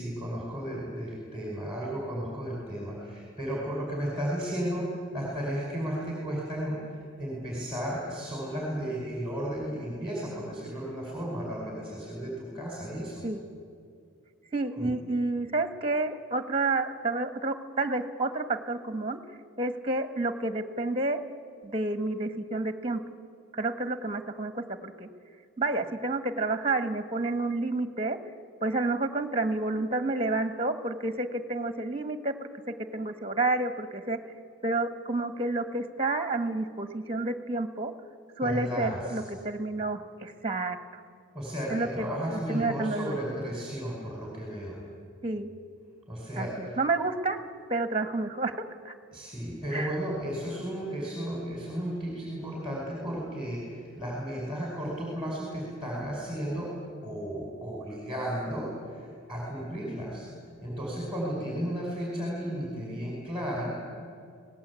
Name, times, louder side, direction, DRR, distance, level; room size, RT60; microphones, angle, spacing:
voice 1, 0.0-6.8 7.2-13.2 14.8-14.9 38.4-39.2 41.3-44.8 46.1-46.8 49.1-56.7 57.0-60.3 60.6-63.8, equal, 5° right, -3 dB, 5.2 m, -34 dB
voice 2, 14.5-19.2 19.6-21.2 21.6-23.0 23.5-25.1 25.6-28.2 28.6-34.2 34.6-37.9 38.4-40.8 41.7-43.4 45.2-45.5 46.4-47.4 47.7-48.9 49.7-50.0, right 2 dB, 25° right, 8 dB, 1.6 m, -30 dB
26.0 x 18.5 x 8.5 m, 2.3 s
head